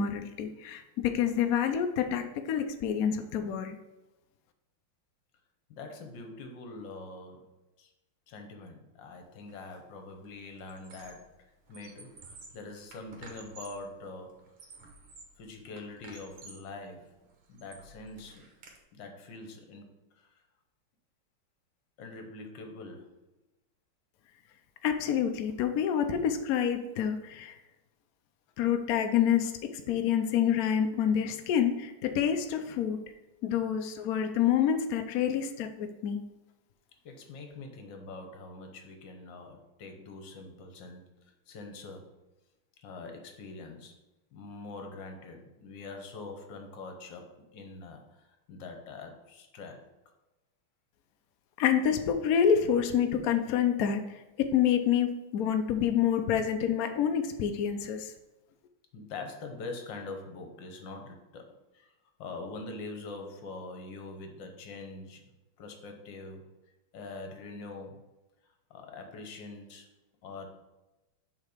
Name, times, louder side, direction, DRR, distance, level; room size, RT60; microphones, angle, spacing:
voice 1, 0.0-3.8 24.8-27.6 28.6-33.0 33.4-36.2 51.6-58.1, left 8 dB, 90° left, 7 dB, 0.8 m, -27 dB
voice 2, 5.7-7.5 7.8-7.9 8.3-11.3 11.7-14.4 15.4-17.2 17.5-18.4 18.9-20.3 22.0-23.2 37.0-41.1 41.5-42.1 42.8-43.9 44.3-49.8 58.9-61.9 62.2-65.2 65.6-66.5 66.9-68.0 68.7-69.9 70.2-70.5, left 3 dB, 65° left, 4 dB, 1.6 m, -44 dB
Squeak, 9.5-9.8 10.1-11.3 11.6-13.9 14.4-15.4 15.8-16.7 17.2-18.8, right 3 dB, 75° right, 2.0 m, -52 dB
6.6 x 4.1 x 5.0 m, 1.0 s
omnidirectional pair, 2.3 m